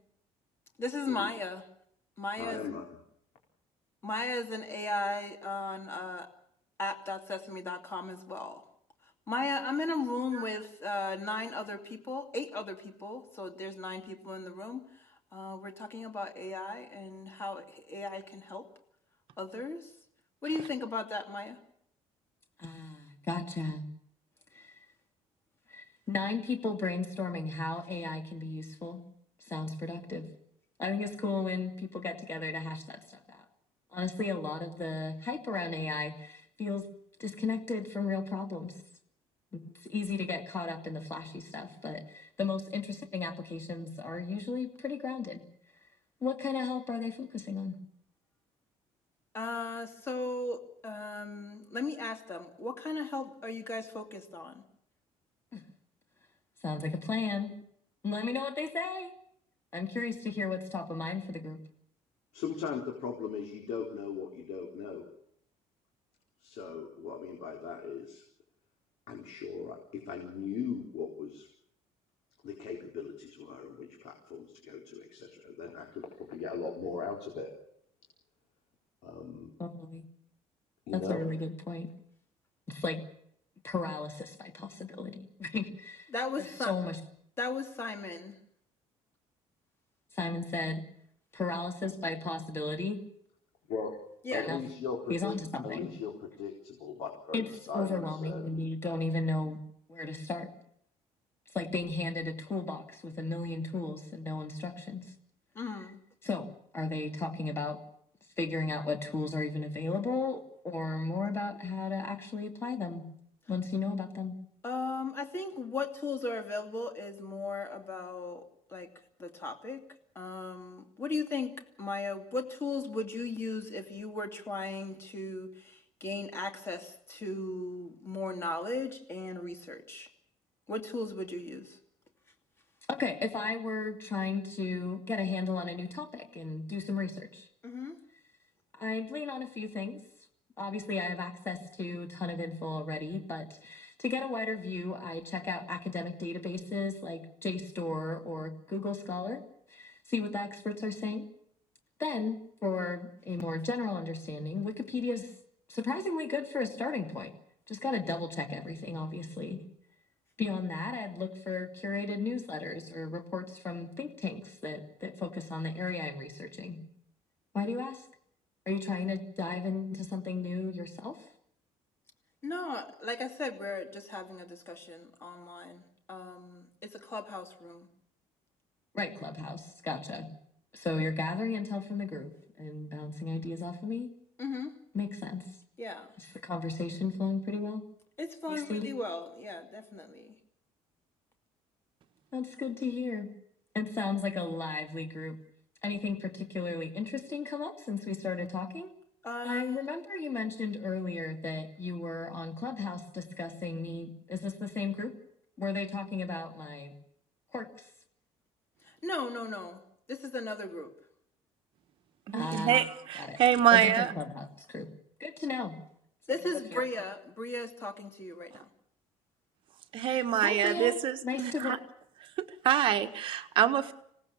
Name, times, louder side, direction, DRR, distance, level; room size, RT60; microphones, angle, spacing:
voice 1, 0.8-1.6 2.2-2.6 4.0-6.3 6.8-8.6 9.3-14.8 15.3-18.6 19.4-19.9 20.4-21.6 22.6-23.9 24.5-24.7 25.7-29.0 29.4-30.3 30.8-33.4 33.9-36.9 37.2-38.7 39.5-45.4 46.2-47.8 49.3-54.6 55.5-55.6 56.6-57.5 58.0-59.1 59.7-61.6 79.6-80.1 80.9-81.9 82.7-83.0 83.6-87.0 87.4-88.3 90.1-90.8 91.3-93.0 94.2-94.6 95.1-95.9 97.3-99.6 99.9-100.5 101.5-105.1 105.5-107.8 108.4-113.1 113.5-114.4 114.6-118.4 118.7-118.9 119.2-119.8 120.1-130.1 130.7-131.8 132.9-138.0 138.7-140.0 140.6-149.4 149.7-151.3 152.0-155.3 155.7-157.3 157.7-159.7 160.4-166.8 167.5-168.0 168.7-171.2 172.4-175.8 176.1-177.9 178.9-180.3 180.7-184.1 184.4-185.5 185.8-187.8 188.2-190.3 192.3-193.3 193.7-195.4 195.8-198.9 199.2-205.1 205.6-206.9 207.5-207.9 209.0-209.8 210.1-210.9 212.3-212.8 213.1-213.4 213.7-214.9 215.2-215.8 216.3-218.6 220.0-221.8, left 3 dB, 20° left, 6 dB, 2.7 m, -35 dB
voice 2, 2.3-2.8 62.3-65.0 66.4-68.2 69.1-71.5 72.4-77.5 79.0-79.5 80.9-81.2 93.7-94.0 94.3-95.4 95.6-98.4, left 6 dB, 70° left, 2 dB, 4.3 m, -39 dB
voice 3, 212.3-214.1 219.9-221.8 222.4-223.9, right 11 dB, 45° right, 8 dB, 1.6 m, -26 dB
26.0 x 18.5 x 7.3 m, 0.69 s
cardioid pair, 175°, 11 cm